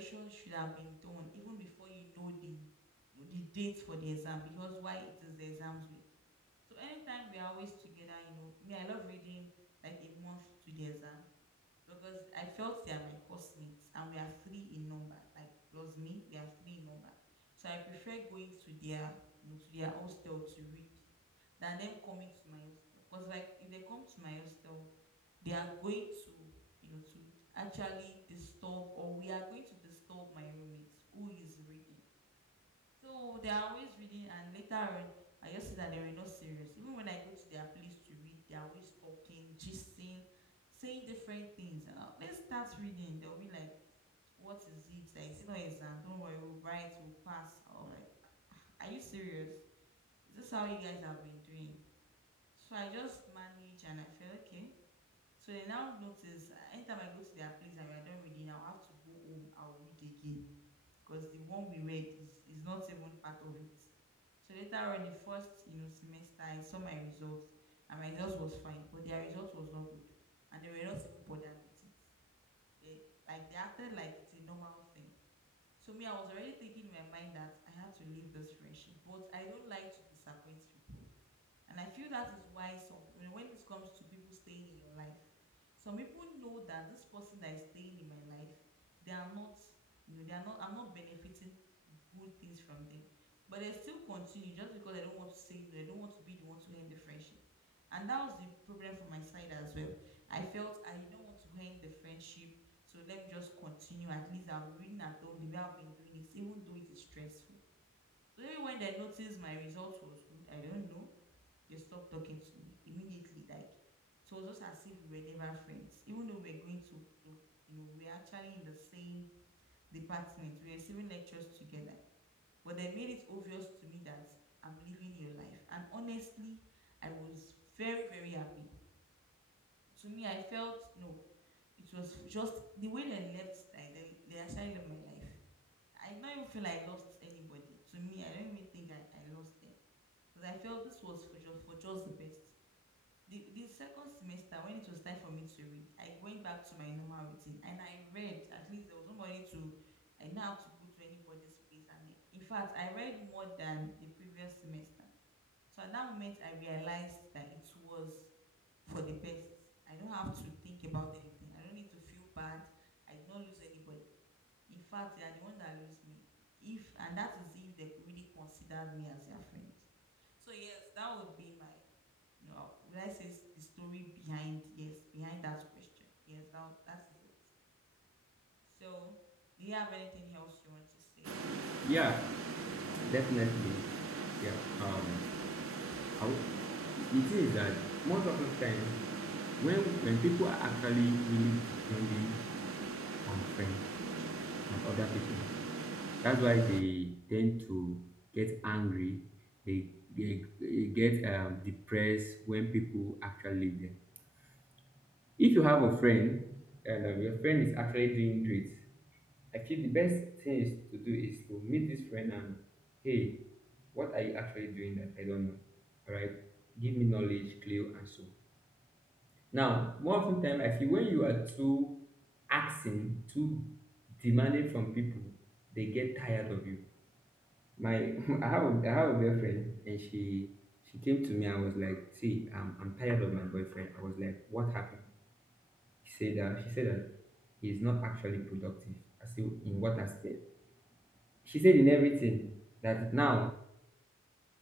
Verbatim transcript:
preparation should have been done even before you know the the date for the exam, because why it is the exams week. So anytime we are always together, you know, me, I love reading like a month to the exam because I felt they are my classmates and we are three in number, like plus me, we are three in number. So I prefer going to their, you know, to their hostel to read than them coming to my hostel. Because like if they come to my hostel, they are going to, you know, to actually disturb, or we are going to disturb my roommates who is reading. So they are always reading, and later on, I just see that they were not serious. Even when I go to their place to read, they are always talking, gisting, saying different things. And I'll, let's start reading. They'll be like, "What is it? Like, it's not exam. Don't worry, we'll write, we'll pass." Or like, "Are you serious? Is this how you guys have been doing?" So I just manage, and I feel okay. So they now notice anytime I go to their place and we are done reading, I'll have to go home. I'll read again because the one we read is, is not even part of it. So later on, the first you know semester, I saw my results, and my results was fine, but their results was not good, and they were not even bothered with it. They like they acted like it's a normal thing. So me, I was already thinking in my mind that I had to leave this friendship, but I don't like to disappoint people, and I feel that is why some you know, when it comes to people staying in your life, some people know that this person that is staying in my life, they are not, you know, they are not. I'm not benefiting good things from them. But they still continue just because they don't want to say no, they don't want to be the one to end the friendship. And that was the problem from my side as well. I felt I don't want to end the friendship, so let me just continue. At least I'll be reading at home the way I've been doing it, even though it is stressful. So even when they noticed my results was good, I don't know, they stopped talking to me immediately. Like it was just as if we were never friends, even though we were going to, to you know, we're actually in the same department, we were receiving lectures together. But they made it obvious to me that I'm living your life. And honestly, I was very, very happy. To me, I felt, no, it was just the way they left, like they, they actually left my life. I don't even feel I lost anybody. To me, I don't even think I, I lost them. Because I felt this was for just, for just the best. The, the second semester, when it was time for me to read, I went back to my normal routine and I read. At least there was nobody to, I didn't have to go to anybody's place. And in fact, I read more than the previous semester. So at that moment, I realized that it was for the best. I don't have to think about anything. I don't need to feel bad. I did not lose anybody. In fact, they are the one that lose me. If and that is if they really considered me as their friend. So yes, that would be my, you know, would I say the story behind, yes, behind that question. Yes, that, that is it. So, do you have anything else you want to say? Yeah, definitely. Yeah. Um, I w- it is that most of the time, when when people are actually really depending on friends and other people, that's why they tend to get angry. They, they, they get um, depressed when people actually leave them. If you have a friend and um, your friend is actually doing great, I feel the best thing is to do is to meet this friend and, hey, what are you actually doing that I don't know? All right, give me knowledge, clue, and so. Now, more often time, I feel when you are too asking, too demanding from people, they get tired of you. My I have a, I have a girlfriend, and she she came to me and was like, "See, I'm I'm tired of my boyfriend." I was like, "What happened?" He said that she said that he's not actually productive. I said, "In what aspect?" She said in everything that now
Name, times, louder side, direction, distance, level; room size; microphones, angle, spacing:
voice 1, 0.0-2.7 3.1-6.0 6.7-9.5 9.8-11.2 11.9-17.1 17.6-19.2 19.4-20.9 21.6-24.9 25.4-26.5 26.8-30.8 31.1-32.0 33.0-35.1 35.4-40.2 40.7-43.7 44.4-48.0 48.5-49.6 50.3-51.8 52.6-54.7 55.4-60.4 61.1-63.7 64.5-67.4 67.9-70.0 70.5-71.5 72.8-73.0 73.3-75.1 75.8-80.0 80.3-80.6 80.9-81.1 81.7-85.2 85.8-88.5 89.0-89.7 90.1-91.5 91.9-93.0 93.5-97.3 97.9-102.5 102.9-107.6 108.4-111.1 111.7-113.7 114.3-117.4 117.7-119.3 119.9-122.0 122.6-124.2 124.6-126.6 127.0-128.6 130.0-131.2 131.8-135.4 135.9-139.7 140.3-142.3 143.3-149.7 150.2-155.1 155.7-158.2 158.9-159.4 159.9-162.6 163.1-164.0 164.7-166.2 166.6-169.7 170.5-171.8 172.4-175.9 176.3-177.3 178.8-179.2 179.6-181.4 182.8-183.1, right 2 dB, 65° right, 1.7 m, -47 dB
sound 1, 181.2-196.8, right 3 dB, 80° right, 0.8 m, -40 dB
voice 2, 181.8-182.4 183.0-183.9 184.4-185.3 186.2-186.5 187.0-189.0 189.6-192.5 193.3-193.8 194.7-195.5 196.2-198.1 198.3-199.2 199.7-203.9 205.4-208.8 209.5-212.6 213.0-213.5 213.9-215.6 216.1-216.4 216.8-218.3 219.5-222.1 222.5-223.7 224.2-225.3 225.8-226.9 227.8-230.5 230.9-235.0 236.1-237.1 237.6-238.9 239.2-240.4 241.5-243.5, right 1 dB, 10° right, 0.3 m, -33 dB
11.5 x 4.5 x 5.3 m
head